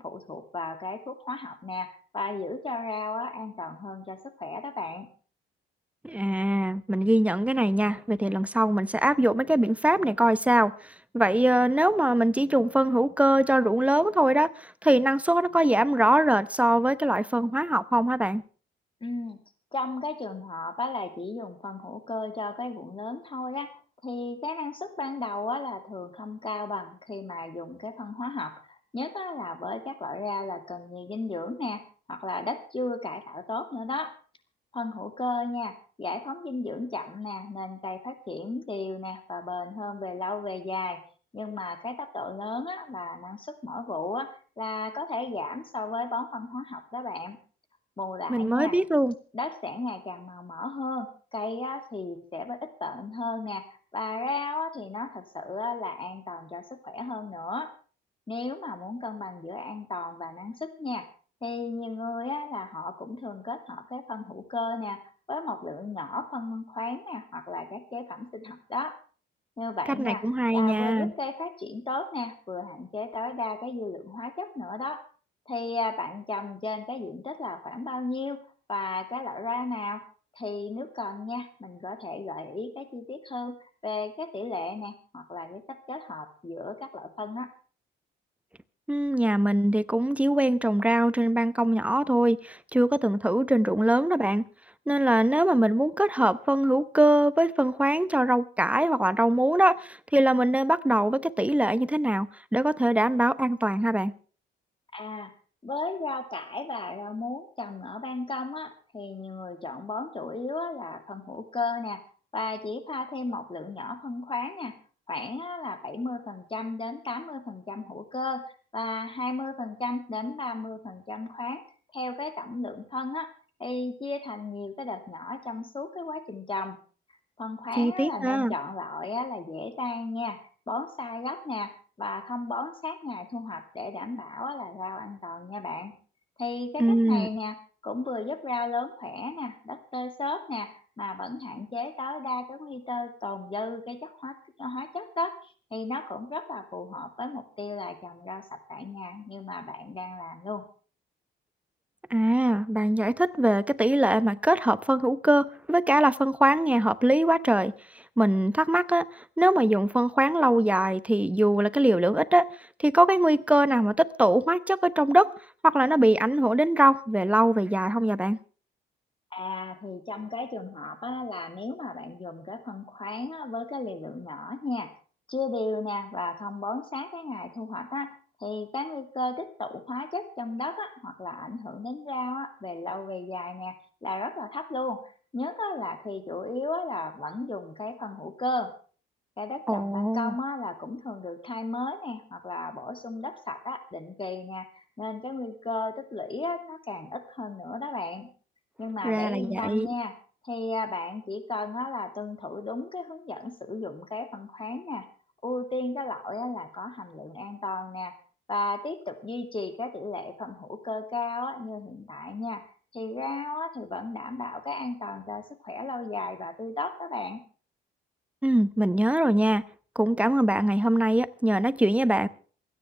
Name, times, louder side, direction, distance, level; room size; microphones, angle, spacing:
voice 1, 0.0-5.1 19.0-19.4 19.7-34.1 34.7-41.0 41.3-47.4 48.0-48.8 49.3-57.7 58.3-61.1 61.4-69.0 69.6-75.0 75.5-80.0 80.3-87.5 104.9-105.3 105.6-112.0 112.3-114.8 115.1-121.6 121.9-123.3 123.6-126.8 127.4-136.0 136.4-137.6 137.8-150.6 169.3-174.9 175.3-183.8 184.0-188.7 189.4-198.3 198.8-200.1 200.4-205.1 205.4-208.2 208.5-217.4, left 3 dB, 25° left, 2.4 m, -34 dB
voice 2, 6.0-18.4 48.3-49.1 70.0-71.1 88.9-94.4 94.9-104.1 127.8-128.5 136.8-137.3 152.1-157.7 158.2-162.5 162.8-165.3 165.6-168.4 189.7-190.3 199.0-199.9 218.4-219.6 220.0-222.3, right 1 dB, 5° right, 0.9 m, -23 dB
28.0 x 9.9 x 3.3 m
cardioid pair, 90°, 20 cm